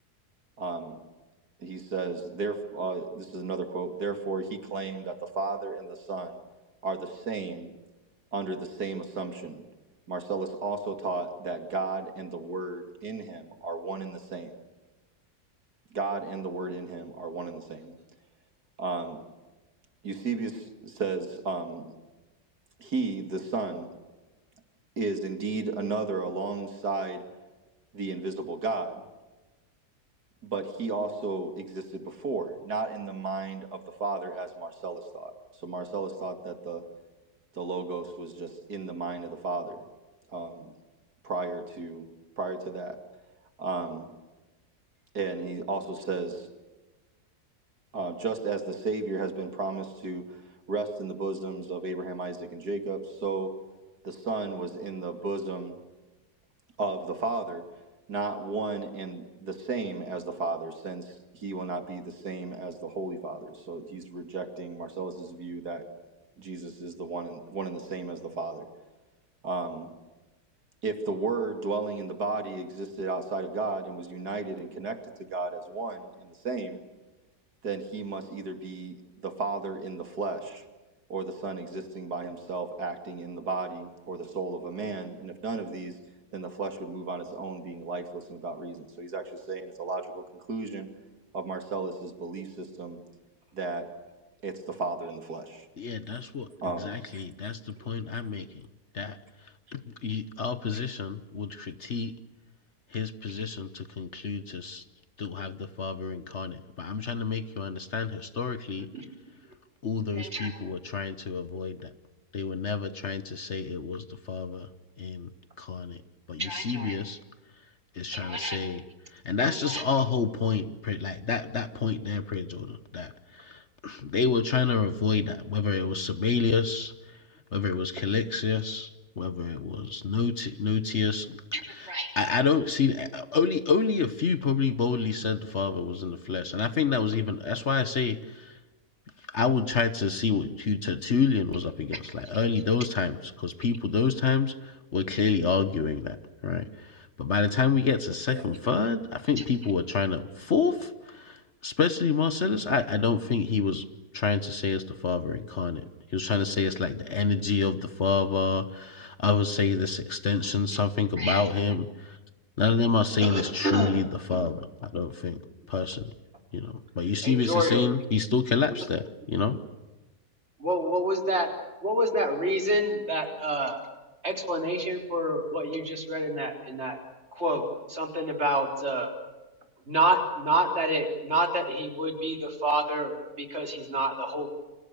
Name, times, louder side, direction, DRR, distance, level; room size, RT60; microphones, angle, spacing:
voice 1, 0.6-1.0 1.6-6.4 6.8-7.7 8.3-9.6 10.1-14.5 15.9-17.9 18.8-19.2 20.0-22.0 22.8-23.9 25.0-27.2 27.9-29.0 30.4-35.3 35.6-36.8 37.5-39.8 40.3-40.7 41.2-42.1 42.4-43.0 43.6-44.1 45.1-46.5 47.9-50.4 50.7-53.5 54.0-55.8 56.8-57.7 58.1-65.8 66.4-68.6 69.4-69.9 70.8-76.8 77.6-80.6 81.1-86.0 86.3-90.2 90.5-90.9 91.3-93.0 93.5-93.9 94.4-95.7 96.6-97.2 148.3-148.4, right 3 dB, 80° right, 6 dB, 3.1 m, -34 dB
voice 2, 95.8-96.5 96.8-98.5 98.9-99.2 99.7-102.1 102.9-104.8 105.2-108.9 109.8-111.9 112.3-114.7 115.0-115.3 115.6-116.0 116.3-117.2 117.9-118.8 119.1-126.9 127.5-128.9 129.2-131.4 131.7-138.6 139.3-146.2 146.4-153.9 154.1-155.8 156.1-162.2 162.6-165.4 165.7-166.1 166.5-169.6, left 5 dB, 50° left, 12 dB, 1.3 m, -28 dB
voice 3, 110.2-110.5 116.4-117.0 118.1-118.6 119.5-119.8 131.5-131.6 131.9-132.1 149.4-149.5 161.2-161.5 163.2-163.9 164.3-164.5 167.2-167.8 168.7-168.8 170.6-171.5 171.8-173.8 174.2-177.0 177.3-179.1 179.9-184.5, right 1 dB, 45° right, 3 dB, 4.5 m, -28 dB
30.0 x 26.5 x 6.9 m, 1.1 s
omnidirectional pair, 1.7 m